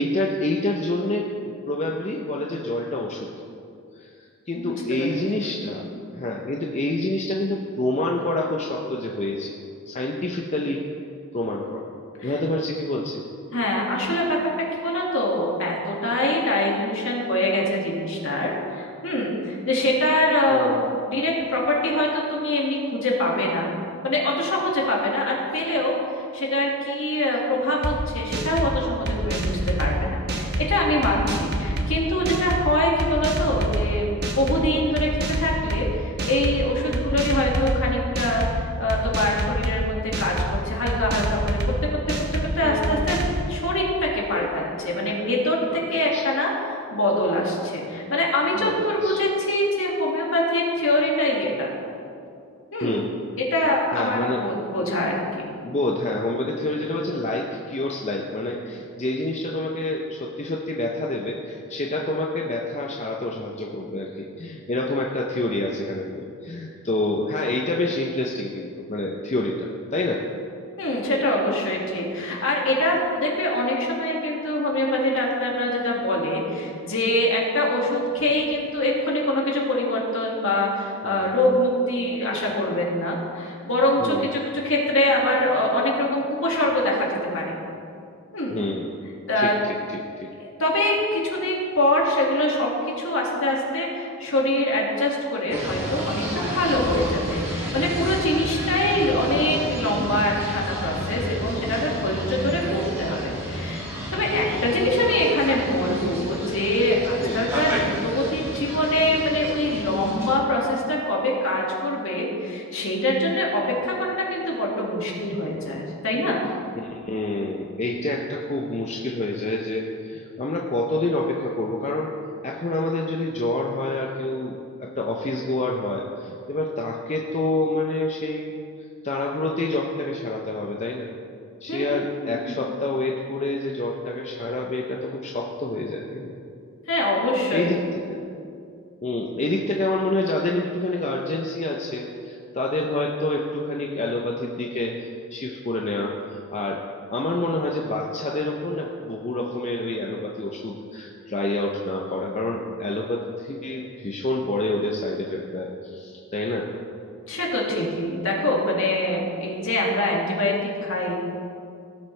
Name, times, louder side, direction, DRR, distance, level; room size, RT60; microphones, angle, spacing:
voice 1, 0.0-3.3 4.0-4.1 4.5-5.8 6.1-9.5 9.9-10.8 11.3-11.9 12.2-13.2 20.5-20.8 42.6-43.1 45.7-45.9 46.1-46.2 48.5-49.2 52.8-53.1 53.9-54.5 55.6-70.2 81.0-81.3 84.0-84.3 88.5-89.0 89.4-89.5 89.9-90.3 104.4-104.6 107.2-107.5 116.7-122.1 122.4-128.5 129.0-131.1 131.6-136.3 137.5-137.8 138.1-138.2 139.0-146.8 147.1-156.7, left 2 dB, 30° left, 0 dB, 0.6 m, -27 dB
voice 2, 13.5-14.4 14.8-23.7 24.0-25.9 26.3-41.6 42.5-43.2 43.5-45.6 45.9-51.7 52.7-53.0 53.4-55.5 70.8-87.6 88.3-88.6 89.3-89.5 90.6-92.7 93.0-116.4 131.7-132.6 136.9-138.0 157.3-161.1, left 1 dB, 65° left, -2 dB, 2.1 m, -24 dB
sound 1, 27.8-27.9 28.3-28.7 29.1-29.9 30.3-30.7 31.0-31.9 32.3-32.6 33.0-33.8 34.2-34.6 35.0-35.8 36.2-36.6 36.9-37.8 38.2-38.5 38.9-39.7 40.1-40.5 40.9-41.7 42.1-42.5 42.8-43.4, right 1 dB, 45° right, 1.1 m, -26 dB
sound 2, 95.5-110.4, equal, 10° right, 1.9 m, -31 dB
17.5 x 7.4 x 3.3 m, 2.4 s
head